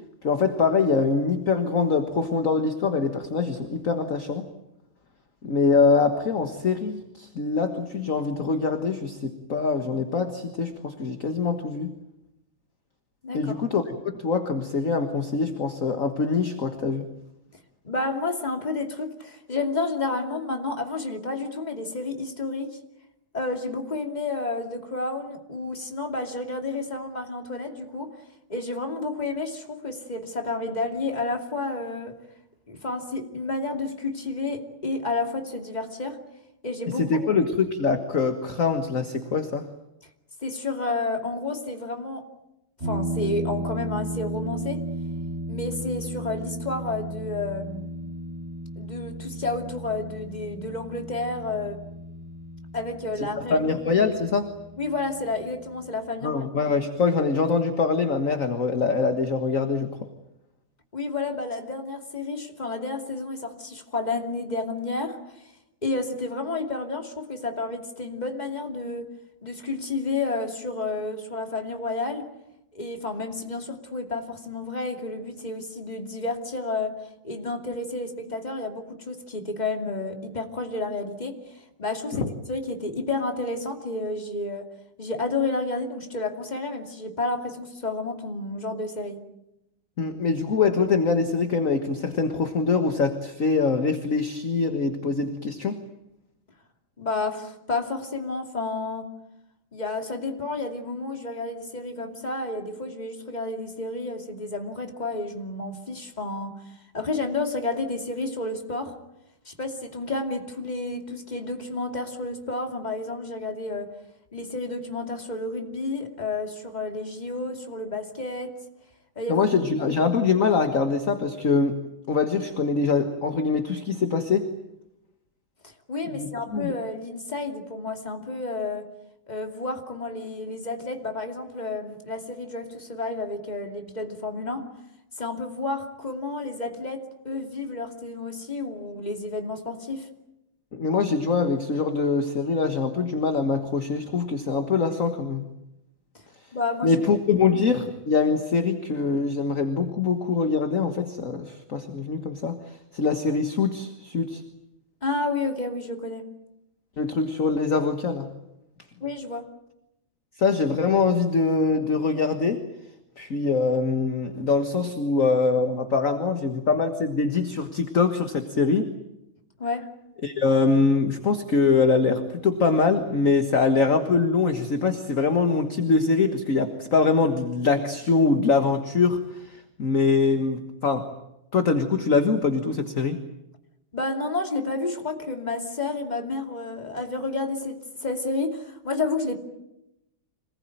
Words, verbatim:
Puis en fait, pareil, il y a une hyper grande profondeur de l'histoire et les personnages, ils sont hyper attachants. Mais euh, après, en série, qui là, tout de suite, j'ai envie de regarder, je sais pas, j'en ai pas à te citer, je pense que j'ai quasiment tout vu. Et du D'accord. coup, t'aurais quoi, toi, comme série à me conseiller, je pense, euh, un peu niche, quoi, que t'as vu? Bah moi c'est un peu des trucs. J'aime bien généralement maintenant. Avant je n'aimais pas du tout mais les séries historiques. Euh, j'ai beaucoup aimé euh, The Crown ou sinon bah j'ai regardé récemment Marie-Antoinette du coup et j'ai vraiment beaucoup aimé. Je trouve que c'est ça permet d'allier à la fois. euh, Enfin c'est une manière de se cultiver et à la fois de se divertir. Et j'ai Et beaucoup. c'était quoi le truc, la Crown, là, c'est quoi ça? C'est sur. Euh, en gros c'est vraiment. Enfin c'est en- quand même assez romancé. Mais c'est sur euh, l'histoire euh, de. euh, de tout ce qu'il y a autour euh, de, des- de l'Angleterre euh, avec euh, C'est la la famille reine. royale, c'est ça? Oui, voilà, c'est la, exactement, c'est la famille Ah, royale. ouais, ouais, je crois que j'en ai déjà entendu parler, ma mère, elle, re- elle a, elle a déjà regardé, je crois. Oui, voilà, bah, la dernière série, je- enfin la dernière saison est sortie, je crois, l'année dernière. Et euh, c'était vraiment hyper bien. Je trouve que ça permet, c'était une bonne manière de, de se cultiver euh, sur, euh, sur la famille royale. Et enfin, même si bien sûr tout est pas forcément vrai et que le but c'est aussi de divertir euh, et d'intéresser les spectateurs, il y a beaucoup de choses qui étaient quand même euh, hyper proches de la réalité. Bah, je trouve que c'était une série qui était hyper intéressante et euh, j'ai euh, j'ai adoré la regarder, donc je te la conseillerais, même si j'ai pas l'impression que ce soit vraiment ton genre de série. Hmm, mais du coup, ouais, toi, t'aimes bien les séries quand même avec une certaine profondeur où ça te fait euh, réfléchir et te poser des questions? Bah, pff, pas forcément. Enfin, il y a, ça dépend. Il y a des moments où je vais regarder des séries comme ça. Et il y a des fois, je vais juste regarder des séries. euh, C'est des amourettes, quoi. Et je m'en fiche. Enfin, après, j'aime bien aussi regarder des séries sur le sport. Je sais pas si c'est ton cas, mais tous les, tout ce qui est documentaire sur le sport. Enfin, par exemple, j'ai regardé euh, les séries documentaires sur le rugby, euh, sur euh, les J O, sur le basket. Euh, Il y a Non, moi, j'ai beaucoup. du- j'ai un peu du mal à regarder ça parce que, on va dire, je connais déjà, entre guillemets, tout ce qui s'est passé. Oui, mais Du c'est un peu coup, euh, l'inside pour moi. C'est un peu euh, euh, voir comment les, les athlètes, bah, par exemple, euh, la série Drive to Survive avec euh, les pilotes de Formule un, c'est un peu voir comment les athlètes, eux, vivent leur saison aussi ou les événements sportifs. mais moi, j'ai, tu vois, avec ce genre de série-là, j'ai un peu du mal à m'accrocher. Je trouve que c'est un peu lassant quand même. Bah, moi, je Mais pour trouve. rebondir, il y a une série que j'aimerais beaucoup, beaucoup regarder. En fait, ça, je sais pas, ça m'est venu comme ça. C'est la série Suits, Suits, Ah oui, ok, oui, je connais. le truc sur les avocats, là. Oui, je vois. Ça, j'ai vraiment envie de, de regarder. Puis, euh, dans le sens où, euh, apparemment, j'ai vu pas mal de- d'édits sur TikTok sur cette série. Ouais. Et euh, je pense qu'elle a l'air plutôt pas mal, mais ça a l'air un peu long. Et je sais pas si c'est vraiment mon type de série, parce que y a, c'est pas vraiment de l'action ou de l'aventure. Mais, enfin, toi, t'as, du coup, tu l'as vu ou pas du tout, cette série? Bah non, non, je l'ai pas vu. Je crois que ma sœur et ma mère euh, avaient regardé cette, cette série. Moi, j'avoue que je l'ai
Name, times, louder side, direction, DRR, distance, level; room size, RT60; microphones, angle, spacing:
voice 1, 0.2-4.5 5.4-11.9 13.3-17.1 36.9-39.7 53.4-54.5 56.2-59.9 82.1-82.3 90.0-95.8 119.3-121.8 122.1-124.5 126.1-126.7 140.7-145.4 146.8-152.6 152.9-154.4 157.0-158.3 160.4-162.6 163.2-168.9 170.2-181.1 181.5-183.2, left 4 dB, 45° left, 6 dB, 1.8 m, -23 dB
voice 2, 13.2-13.5 17.8-22.8 23.3-28.1 28.5-32.1 32.7-36.2 36.6-37.3 40.4-42.2 42.8-44.8 45.5-47.9 48.8-51.8 52.7-53.7 54.8-56.5 60.9-65.2 65.8-69.1 69.4-72.3 72.7-76.9 77.2-81.4 81.8-84.7 85.0-89.2 97.0-99.1 99.7-108.9 109.5-113.9 114.3-118.5 119.2-119.5 125.6-128.9 129.3-134.7 135.2-140.1 146.5-146.9 155.0-156.3 159.0-159.5 169.6-169.9 183.9-189.4, left 3 dB, 20° left, 4 dB, 2.7 m, -30 dB
sound 1, 42.8-55.9, right 1 dB, 30° right, 6.9 m, -35 dB
26.5 x 19.5 x 9.2 m, 0.86 s
omnidirectional pair, 2.2 m